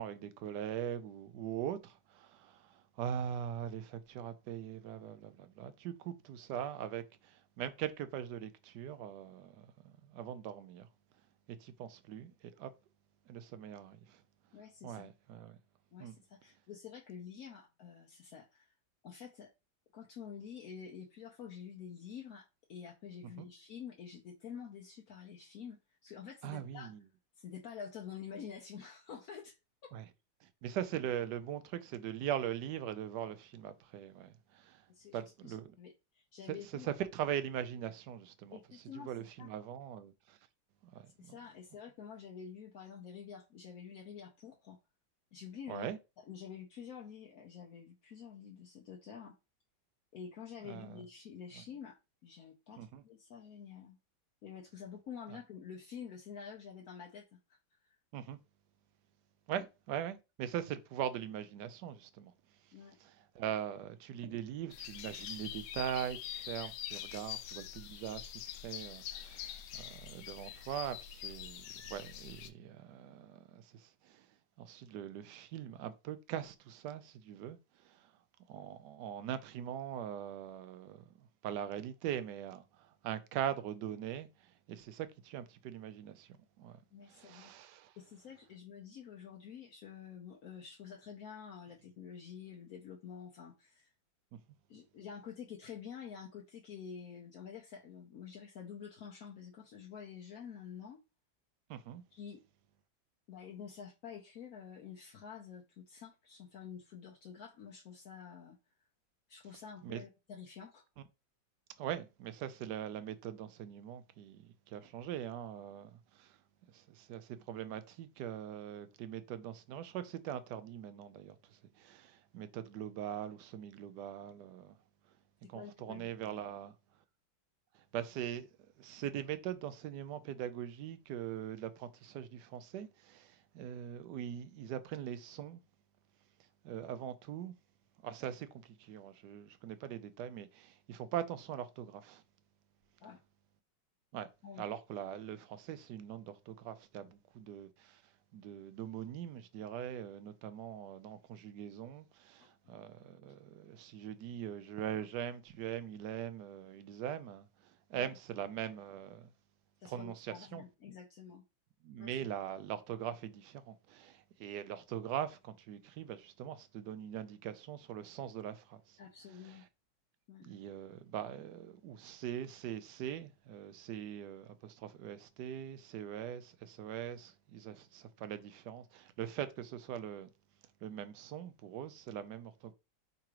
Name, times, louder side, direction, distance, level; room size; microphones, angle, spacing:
voice 1, 0.0-10.9 11.5-12.7 13.3-14.2 14.8-15.6 16.0-16.2 23.4-23.5 26.4-27.0 29.9-30.0 30.4-34.8 35.1-35.7 36.5-40.4 40.9-41.3 45.7-46.0 50.6-51.0 51.6-51.7 52.8-53.0 58.1-58.4 59.5-62.3 63.0-74.3 74.6-77.6 77.8-78.1 78.5-84.3 84.7-86.3 86.6-86.8 87.1-87.9 101.7-102.0 109.8-110.0 111.8-115.9 116.2-116.3 116.7-124.7 125.5-126.7 127.9-128.5 128.8-135.6 136.6-137.5 138.0-142.2 144.1-144.3 144.6-148.0 148.3-157.5 157.9-159.3 159.8-160.6 161.8-169.0 169.4-169.6 170.4-180.3 180.8-182.7, right 10 dB, 70° right, 1.1 m, -41 dB
voice 2, 14.5-15.1 15.9-18.7 19.0-19.5 19.9-26.9 27.4-29.6 29.8-29.9 34.9-36.9 38.5-39.5 41.2-44.8 45.3-45.9 46.3-49.3 50.1-54.0 54.4-57.2 59.6-59.7 62.7-63.0 86.9-87.5 88.0-93.9 94.7-101.0 102.1-102.4 103.3-108.6 109.3-110.8 125.4-126.4 143.0-143.2 144.4-144.7 152.4-152.8 157.9-158.2 159.8-161.4 162.0-162.1 169.0-169.6 170.3-170.5, left 7 dB, 65° left, 0.9 m, -49 dB
sound 1, 64.7-72.5, left 11 dB, 85° left, 1.4 m, -45 dB
3.8 x 3.0 x 4.7 m
omnidirectional pair, 2.2 m